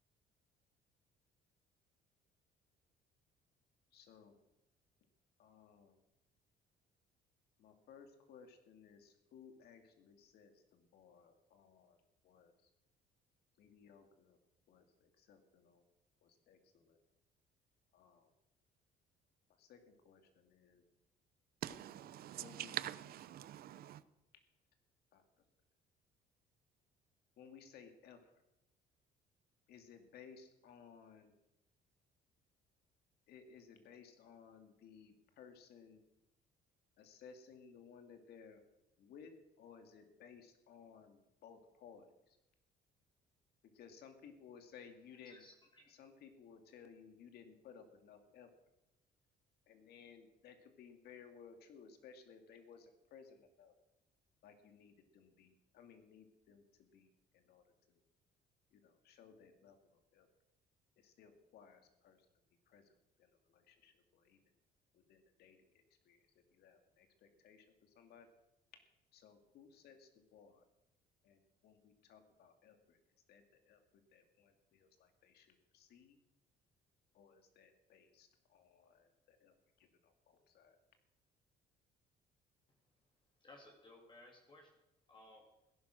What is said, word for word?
So, uh, my first question is who actually sets the bar on what's mediocre, what's exceptional, what's excellent? Um, my second question is, uh, when we say effort, is it based on i- is it based on the person assessing the one that they're with, or is it based on both parties? Because some people will say you didn't, some people will tell you you didn't put up enough effort. And then that could be very well true, especially if they wasn't present enough like you needed them be. I mean, needed them to be in order to, you know, show that level of effort. It still requires a person to be present within a relationship or even within the dating experience if you have an expectation for somebody. So who sets the bar? And when we talk about effort, is that the effort that one feels like they should receive, or is that based on the effort given on both sides? That's a dope ass question. Um,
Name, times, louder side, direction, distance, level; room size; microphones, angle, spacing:
voice 1, 3.9-4.4 5.4-6.0 7.6-12.0 12.2-12.7 13.6-14.4 14.7-15.8 16.2-17.0 17.9-18.3 19.6-20.8 22.4-22.8 25.1-25.2 27.4-28.4 29.7-31.3 33.3-36.0 37.0-38.6 39.0-42.4 43.6-45.4 45.9-48.5 49.7-53.7 54.4-58.0 58.7-60.3 61.0-62.2 62.7-62.9 63.2-64.4 64.9-68.3 69.1-70.6 71.2-73.0 73.3-76.2 77.1-80.8, left 6 dB, 70° left, 2.4 m, -60 dB
voice 2, 21.6-24.0, right 12 dB, 65° right, 0.8 m, -45 dB
voice 3, 45.3-45.9 83.4-84.7 85.1-85.5, left 2 dB, 30° left, 2.8 m, -59 dB
16.5 x 11.0 x 6.3 m
cardioid pair, 110°, 17 cm